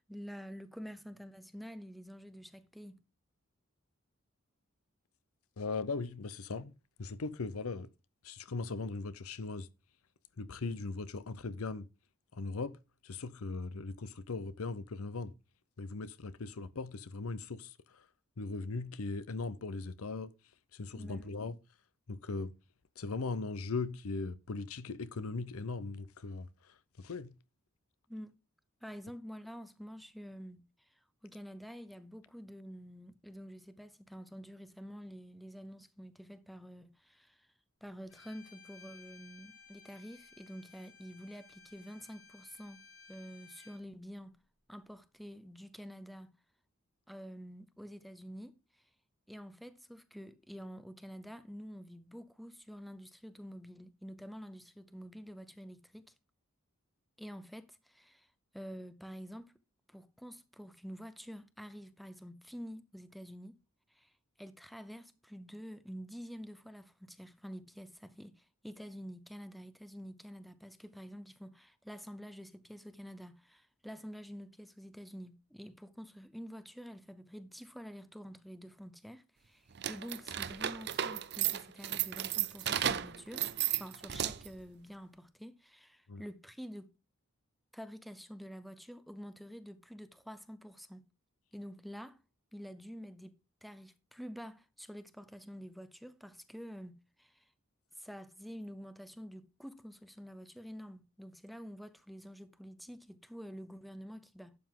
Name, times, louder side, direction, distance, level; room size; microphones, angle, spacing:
voice 1, 0.1-3.0 21.0-21.4 28.1-28.4 28.8-30.9 31.2-37.5 37.8-42.8 43.1-44.4 44.7-46.3 47.1-48.8 49.3-56.1 57.2-58.3 58.5-59.5 59.9-63.6 63.9-64.1 64.4-83.5 83.8-86.9 87.7-91.1 91.5-92.2 92.5-97.5 98.0-104.5, equal, ahead, 0.6 m, -48 dB
voice 2, 5.6-6.7 7.0-7.9 8.2-9.7 10.4-11.9 12.3-12.8 13.0-15.3 15.8-18.1 18.4-20.3 20.7-21.6 22.1-22.6 23.0-27.4 86.1-86.2, left 3 dB, 85° left, 0.7 m, -39 dB
Bowed string instrument, 38.1-43.8, left 5 dB, 70° left, 4.5 m, -58 dB
sound 1, 79.7-84.6, right 11 dB, 50° right, 0.6 m, -34 dB
12.0 x 7.9 x 3.7 m
head